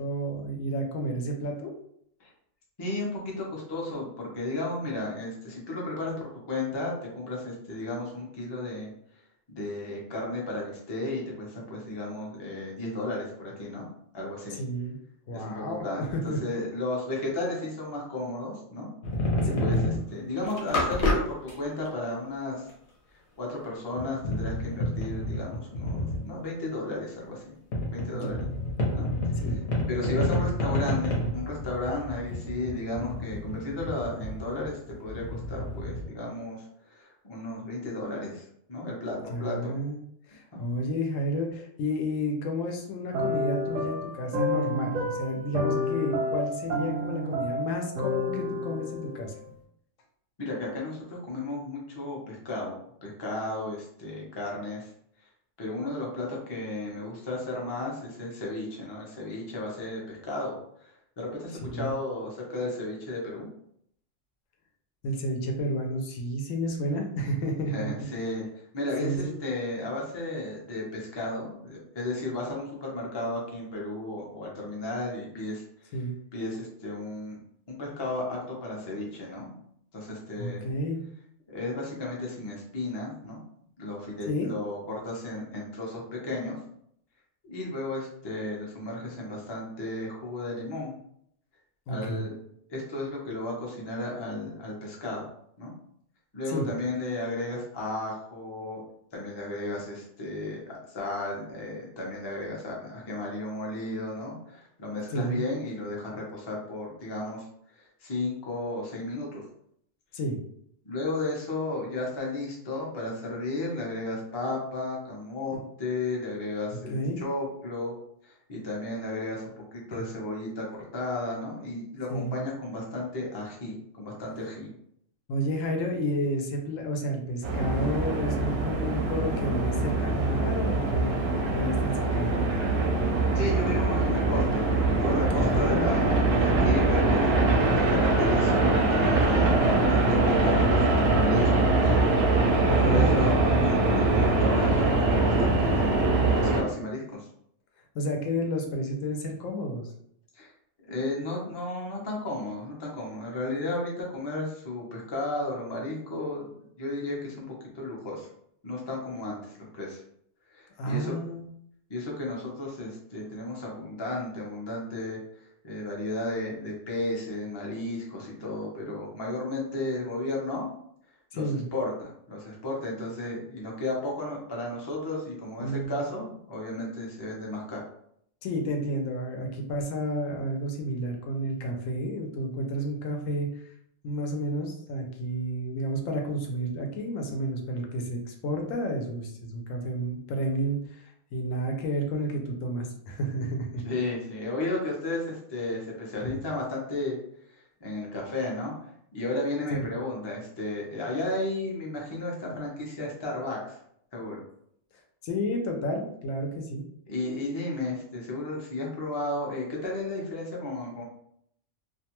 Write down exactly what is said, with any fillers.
¿O ir a comer ese plato? Sí, un poquito costoso, porque digamos, mira, este, si tú lo preparas por tu cuenta, te compras, este, digamos, un kilo de, de carne para bistec y te cuesta, pues, digamos, eh, diez dólares por aquí, ¿no? Algo así. Sí, Es un poco wow. caro. Entonces, los vegetales sí son más cómodos, ¿no? Que Sí, puedes, este, digamos, hacerlo por tu cuenta para unas cuatro personas, tendrás que invertir, digamos, unos, no, veinte dólares, algo así. veinte dólares, ¿no? sí. Pero si vas a un restaurante, un restaurante, ahí sí, digamos que convirtiéndolo en dólares te podría costar, pues, digamos, unos veinte dólares, ¿no? El plato, un plato, Ah, ¿no? oye, Jairo, ¿y, y cómo es una comida tuya en tu casa normal? O sea, digamos que, ¿cuál sería como la comida más común que tú comes en tu casa? Mira, que acá nosotros comemos mucho pescado, pescado, este, carnes, pero uno de los platos que me gusta hacer más es el ceviche, ¿no? El ceviche a base de pescado. ¿De repente has Sí, escuchado acerca del ceviche de Perú? el ceviche peruano, sí, sí me suena. Sí, mira, Sí, es sí, este a base de, de pescado, de- es decir, vas a un supermercado aquí en Perú o, o al terminal y pides, sí, pides este un, un pescado apto para ceviche, ¿no? Entonces ok, este es básicamente sin espinas, ¿no? Lo filet, sí, lo cortas en, en trozos pequeños y luego este lo sumerges en bastante jugo de limón. ok, Al, esto es lo que lo va a cocinar a- al, al pescado, ¿no? Luego sí, también le agregas ajo, también le agregas este, a- sal, eh, también le agregas a- ají amarillo molido, ¿no? Lo mezclas sí, bien y lo dejas reposar por, digamos, cinco o seis minutos. sí, Luego de eso ya está listo para servir, le agregas papa, camote, le agregas ok, el choclo y también le agregas un poquito de cebollita cortada, ¿no? Y lo sí. acompañas con bastante ají, con bastante ají. Oye, Jairo, ¿y ese, pla- o sea, el pescado es muy común por lo que vive cerca al mar o no es tan cercano? Sí, yo vivo más en la costa. Vivo en la costa de la, de aquí de Perú, en la parte del sur, ¿no? En la costa Camas. De hecho, sí. Por eso en, en mi entorno comemos bastante pescados y mariscos. O sea que los precios deben ser cómodos. Eh, no, no, no tan cómodos, no tan cómodos. En realidad ahorita comer su pescado, los mariscos, yo diría que es un poquito lujoso. No están como antes los precios. Y eso, Ah, y eso que nosotros este, tenemos abundante, abundante eh, variedad de, de peces, mariscos y todo, pero mayormente el gobierno los sí, exporta, los exporta, entonces, y nos queda poco no- para nosotros, y como es el ah, caso, obviamente se vende más caro. sí, te entiendo. A- Aquí pasa algo similar con el café. Tú encuentras un café más o menos aquí, digamos, para consumir aquí, más o menos, pero el que se exporta es, uy, es un café premium y nada que ver con el que tú tomas. Sí, sí, he oído que ustedes este, se especializan bastante en el café, ¿no? Y ahora viene mi Sí. pregunta, este, eh, allá hay, me imagino, esta franquicia Starbucks, seguro. Sí, total, claro que sí. Y, y dime, este, seguro si has probado, eh, ¿qué tal es la diferencia con, con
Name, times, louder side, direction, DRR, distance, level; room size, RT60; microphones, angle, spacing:
voice 1, 0.0-1.7 14.5-15.0 15.3-16.4 19.4-19.7 28.1-28.4 29.4-29.6 39.3-40.0 40.3-49.3 61.7-61.9 65.0-67.9 69.0-69.4 75.9-76.1 80.4-81.0 84.3-84.5 91.9-92.2 96.5-96.7 105.1-105.4 110.1-110.4 115.5-115.6 116.9-117.2 122.1-122.4 125.3-132.5 135.3-136.7 142.8-143.3 147.9-149.9 160.8-161.5 171.3-171.7 175.6-176.0 178.4-183.5 184.0-191.0 191.3-193.8 196.2-196.3 205.2-206.9, equal, 85° left, 2 dB, 1.0 m, -31 dB
voice 2, 2.8-8.9 9.5-13.9 14.1-14.6 15.3-16.1 16.4-18.9 19.4-22.6 23.4-27.5 27.9-28.5 29.0-29.1 29.3-29.5 29.9-38.4 38.7-39.8 40.5-40.6 50.4-54.9 55.6-63.5 67.7-76.0 76.3-77.4 77.7-79.6 79.9-80.7 81.5-83.4 83.8-86.6 87.4-90.9 91.9-92.3 92.7-95.3 95.6-95.7 96.3-98.8 99.1-107.4 107.8-109.4 110.8-117.9 118.2-124.7 133.3-142.1 142.3-143.3 143.7-147.3 150.4-150.5 150.9-158.3 158.6-159.4 159.7-160.0 160.5-161.1 161.9-170.7 171.3-171.4 171.7-177.8 193.8-197.2 197.5-203.8 204.1-204.4 207.1-211.0, left 2 dB, 30° left, -2 dB, 0.5 m, -34 dB
sound 1, 19.0-20.0 20.4-21.1 21.5-21.6 21.9-22.0 22.7-22.8 24.0-26.2 27.7-36.1, left 1 dB, 65° left, 0.9 m, -29 dB
sound 2, 43.1-49.5, left 1 dB, 85° right, 1.0 m, -30 dB
sound 3, 127.4-146.6, right 2 dB, 65° right, 0.7 m, -23 dB
2.5 x 2.2 x 2.9 m, 0.69 s
omnidirectional pair, 1.3 m